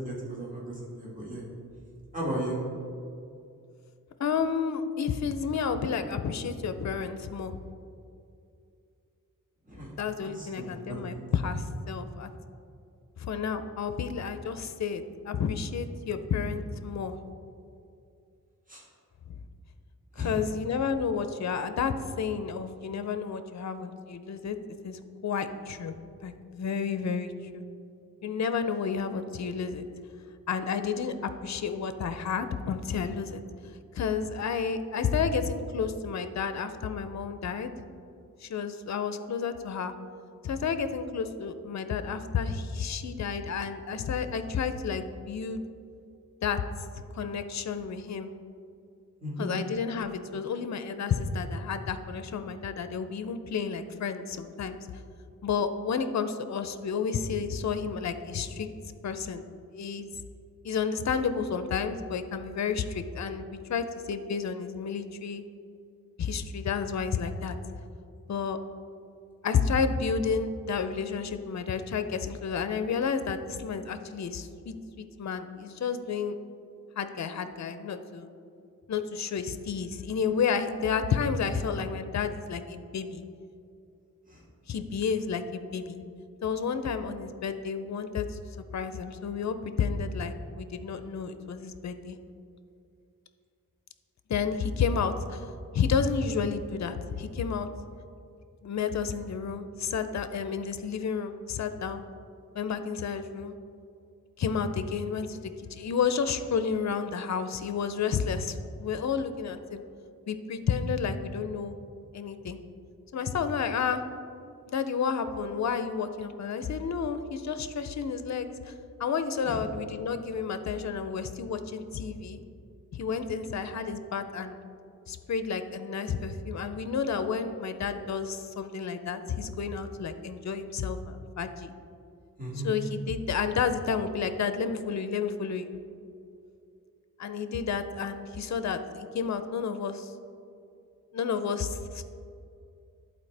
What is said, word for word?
How about you? Um, if it's me, I'll be like appreciate your parents more. That's the only thing I can tell my past self at. For now, I'll be like I just said, appreciate your parents more. Cause you never know what you are. That saying of you never know what you have until you lose it, it is quite true. Like very, very true. You never know what you have until you lose it. And I didn't appreciate what I had until I lose it. Cause I I started getting close to my dad after my mom died. She was I was closer to her. So I started getting close to my dad after he, she died, and I started I tried to like build that connection with him because I didn't have it. It was only my elder sister that had that connection with my dad that they would be even playing like friends sometimes. But when it comes to us, we always see, saw him like a strict person. He's he's understandable sometimes, but he can be very strict. And we try to say based on his military history, that's why he's like that. But I tried building that relationship with my dad, tried getting closer, and I realized that this man is actually a sweet, sweet man. He's just doing hard guy, hard guy, not to not to show his teeth. In a way, I, there are times I felt like my dad is like a baby. He behaves like a baby. There was one time on his birthday, we wanted to surprise him, so we all pretended like we did not know it was his birthday. Then he came out. He doesn't usually do that. He came out, met us in the room, sat down um, in this living room, sat down, went back inside his room, came out again, went to the kitchen. He was just strolling around the house. He was restless. We're all looking at him. We pretended like we don't know anything. So my son was like, ah, Daddy, what happened? Why are you walking up? And I said, no, he's just stretching his legs. And when he saw that we did not give him attention and we're still watching T V, he went inside, had his bath, and sprayed like a nice perfume. And we know that when my dad does something like that, he's going out to like enjoy himself and faji. So he did that, and that's the time we'll be like, Dad, let me follow you, let me follow you. And he did that, and he saw that he came out. None of us, none of us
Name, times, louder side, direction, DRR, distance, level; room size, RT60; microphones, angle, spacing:
voice 1, 0.0-1.5 2.1-2.6 9.7-9.9 10.2-10.5 18.7-18.8 20.1-20.4 49.2-49.5 84.3-84.4 119.5-119.6 132.4-132.7, right 1 dB, 25° right, -5 dB, 1.8 m, -35 dB
voice 2, 4.2-7.6 10.0-12.3 13.2-17.2 19.3-19.4 20.2-24.6 24.8-25.9 26.2-27.6 28.2-29.8 30.5-33.4 33.9-37.7 38.4-39.9 40.4-45.6 46.4-46.6 47.2-48.3 49.4-54.8 55.4-58.7 59.0-59.4 59.7-60.1 60.6-65.4 66.2-67.6 68.3-68.6 69.4-76.3 77.0-78.3 78.9-83.2 84.7-86.0 86.4-88.4 88.7-92.2 94.3-95.4 95.7-97.7 98.6-102.0 102.5-103.5 104.4-105.4 105.7-109.8 110.3-111.7 112.1-112.6 113.1-114.0 114.7-118.7 119.0-122.4 122.9-124.6 125.1-131.7 132.5-135.7 137.2-140.1 141.1-142.0, left 6 dB, 55° left, 10 dB, 0.5 m, -31 dB
11.0 x 4.2 x 3.3 m, 2.5 s
wide cardioid pair, 85°, 34 cm